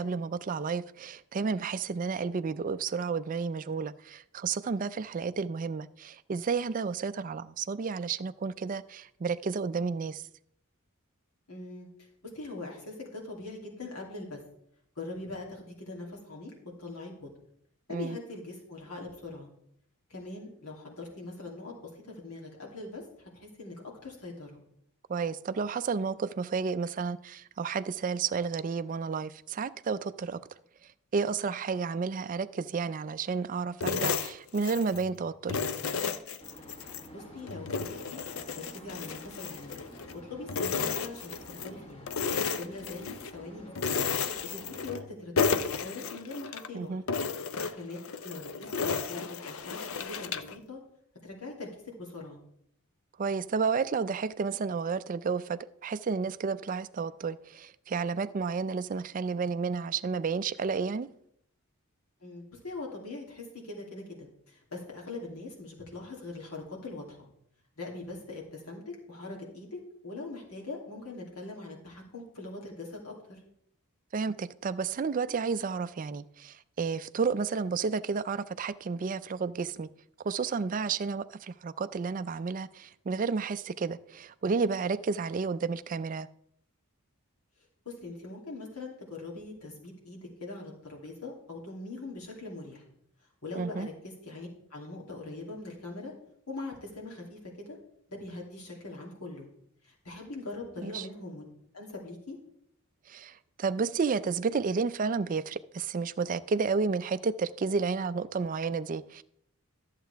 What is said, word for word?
قبل ما باطلع لايف دايما بحس إن أنا قلبي بيدق بسرعة ودماغي مشغولة، خاصة بقى في الحلقات المهمة. إزاي أهدى وأسيطر على أعصابي علشان أكون كده مركزة قدام الناس؟ إمم، بُصّي هو إحساسِك ده طبيعي جدًا قبل البث، جرّبي بقى تاخدي كده نَفَس عميق وتطلّعيه ببطء، ده امم بيهدّي الجسم والعقل بسرعة، كمان لو حضّرتِ مثلًا نُقط بسيطة في دماغِك قبل البث هتحسّي إنِّك أكتر سيطرة. كويس. طب لو حصل موقف مفاجئ مثلا أو حد سأل سؤال غريب وأنا لايف ساعات كده بتوتر أكتر، إيه أسرع حاجة أعملها أركز يعني علشان أعرف أهدى من غير ما أبين توتري؟ بُصّي لو اتوترتِ ركّزي على النفس العميق، واطلبي ثواني كده عشان تفكّري فيها، الجملة زي ثواني هافكّر بتدّيكِ وقت ترتّبي أفكارِك من غير ما حد مهم. يوقّفِك، كمان لو ركّزتِ على مشاعرِك أو سمعتِ حاجة بسيطة هترجعي تركيزِك بسرعة. كويس. طب أوقات لو ضحكت مثلا أو غيرت الجو فجأة بحس إن الناس كده بتلاحظ توتري، في علامات معينة لازم أخلي بالي منها عشان ما بينش قلقي يعني؟ إمم، بُصّي هو طبيعي تحسّي كده، كده، كده، بس أغلب الناس مش بتلاحظ غير الحركات الواضحة، راقبي بس ابتسامتِك وحركة إيدِك، ولو محتاجة ممكن نتكلم عن التحكم في لغة الجسد أكتر. فهمتِك. طب بس أنا دلوقتي عايزة أعرف يعني آآ في طرق مثلًا بسيطة كده أعرف أتحكم بيها في لغة جسمي، خصوصًا بقى عشان أوقّف الحركات اللي أنا باعملها من غير ما أحس كده. قولي لي بقى أركّز على إيه قدّام الكاميرا؟ بُصّي أنتِ ممكن مثلًا تجرّبي تثبيت إيدِك كده على الترابيزة أو ضميهم بشكل مريح، ولو بقى اهم. ركّزتِ عينِك على نقطة قريبة من الكاميرا ومع ابتسامة خفيفة كده، ده بيهدّي الشكل العام كلّه. تحبي نجرّب طريقة ماشي. منهم وتكون أنسب ليكِ؟ طب بُصّي، هي تثبيت الإيدين فعلًا بيفرق، بس مش متأكدة أوي من حتّة تركيز العين على نقطة معيّنة دي.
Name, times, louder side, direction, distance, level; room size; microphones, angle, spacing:
voice 1, 0.0-10.2 17.9-18.2 25.1-30.4 31.1-35.6 46.7-47.0 53.2-61.1 74.1-79.9 80.2-86.3 93.6-93.9 100.8-101.1 103.1-109.2, right 5 dB, 35° right, 0.3 m, -31 dB
voice 2, 11.5-11.9 12.3-14.4 15.0-16.5 16.8-17.3 17.9-19.5 20.1-21.8 22.1-24.6 37.1-38.2 38.6-39.8 40.3-41.3 41.6-42.1 42.6-43.7 44.0-44.1 44.5-47.0 47.7-50.8 51.2-52.4 62.2-67.3 67.8-69.8 70.0-73.1 87.8-92.8 93.4-96.1 96.5-97.8 98.1-99.5 99.8-101.5 101.7-102.4, left 2 dB, 90° left, 2.9 m, -42 dB
sound 1, 33.8-35.1 35.5-37.1 37.5-40.2 40.5-41.7 42.1-43.3 43.8-45.1 45.4-46.7 47.1-50.6, left 5 dB, 70° left, 0.6 m, -33 dB
sound 2, 36.4-44.9, equal, 25° left, 1.5 m, -50 dB
13.0 x 7.4 x 3.4 m
head